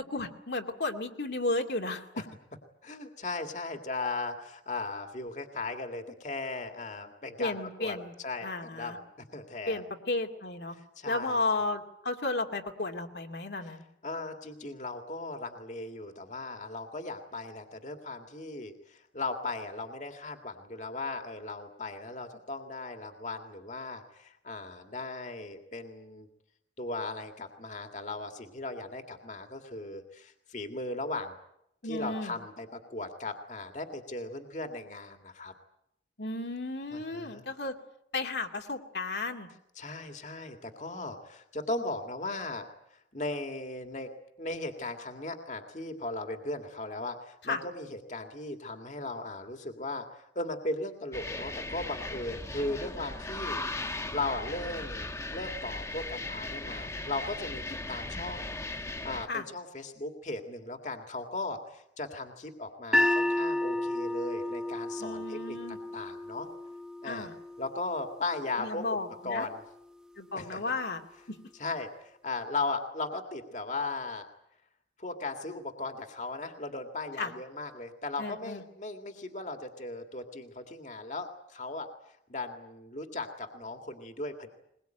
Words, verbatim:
ประกวด เหมือนประกวด Miss Universe อยู่นะ ใช่ ๆ จะ อ่า ฟีลคล้าย ๆ กันเลย แต่แค่ อ่า เป็นกเปลีา่ยน เปลีรประกว่ด ยน ใช่ อา Gundam แทเปลี่ยนน ประเภทไปเนาะ ใชแล้วพอ่ ๆ เขาชวนเราไปประกวด เราไปไหมตอนนั้น? เออ จริง ๆ เราก็ลังเลอยู่ แต่ว่าเราก็อยากไปแหละ แต่ด้วยความที่เราไปอะ เราไม่ได้คาดหวังอยู่แล้วว่า เออ เราไปแล้วเราจะต้องได้รางวัล หรือว่า อ่า ได้เป็นตัวอะไรกลับมา แต่เราอะ สิ่งที่เราอยากได้กลับมา ก็คือฝีมือระหว่างอที่เราทืม ำไปประกวดกับ อ่า ได้ไปเจอเพื่อน ๆ ในงานน่ะครับ อืม อือฮึ ก็คือไปหาประสบการณ์ ใช่ ๆ แต่ก็จะต้องบอกนะว่า ใน ใน ในเหตุการณ์ครั้งเนี้ย อ่า ที่พอเราเป็นเพื่อนกับเขาแล้วอะ คมั่นก็ะ มีเหตุการณ์ที่ทำให้เรา อ่า รู้สึกว่า เออ มันเป็นเรื่องตลกเนาะ แต่ก็บังเอิญ คือด้วยความที่เราอะเริ่ม เริ่มต่อพวก Gundam เนี่ยมา เราก็จะมีติดตามช่อง อ่า คเป่็นช่ะ องเฟซบุ๊กเพจหนึ่งแล้วกัน เขาก็จะทำคลิปออกมาค่อนข้างโอเคเลย ในการอสือนเทคนิคตม ่าง ๆ เนาะ ออา า แล้วก็ป้ายยาอย่พาบวกอุปกอกนะ รณ์ อย่าบอกนะว่า ใช่ อ่า เราอะ เราก็ติดแบบว่า พวกการซื้ออุปกรณ์จากเขาอะนะ เราโดนป้ายคย่าะ เยอะมากเลย แต่เเรอาก็ไม่ ออ ๆ ไม่ ไม่คิดว่าเราจะเจอตัวจริงเขาที่งาน แล้วเขาอะดันรู้จักกับน้องคนนี้ด้วย พ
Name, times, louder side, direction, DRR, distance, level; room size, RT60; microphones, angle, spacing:
voice 1, 0.0-2.0 7.4-8.1 8.4-9.0 9.7-10.7 11.1-13.8 31.8-32.3 36.2-37.7 38.1-39.5 47.5-47.6 59.3-59.4 65.0-65.8 67.0-67.3 68.6-69.5 70.2-71.0 71.3-71.4 77.2-77.3 78.2-78.6, left 2 dB, 75° left, 3 dB, 2.5 m, -33 dB
voice 2, 2.8-9.0 9.3-9.8 10.7-11.6 14.0-26.3 26.8-31.4 31.8-35.5 36.9-37.4 39.8-44.1 44.4-66.5 67.0-67.3 67.6-68.9 69.2-69.6 70.3-70.6 71.6-74.3 75.0-84.5, left 2 dB, 40° left, 5 dB, 2.1 m, -37 dB
sound 1, 51.1-59.3, left 2 dB, 15° left, 1.3 m, -38 dB
sound 2, 62.9-69.1, left 1 dB, 5° right, 0.9 m, -32 dB
22.0 x 21.5 x 9.1 m, 0.79 s
head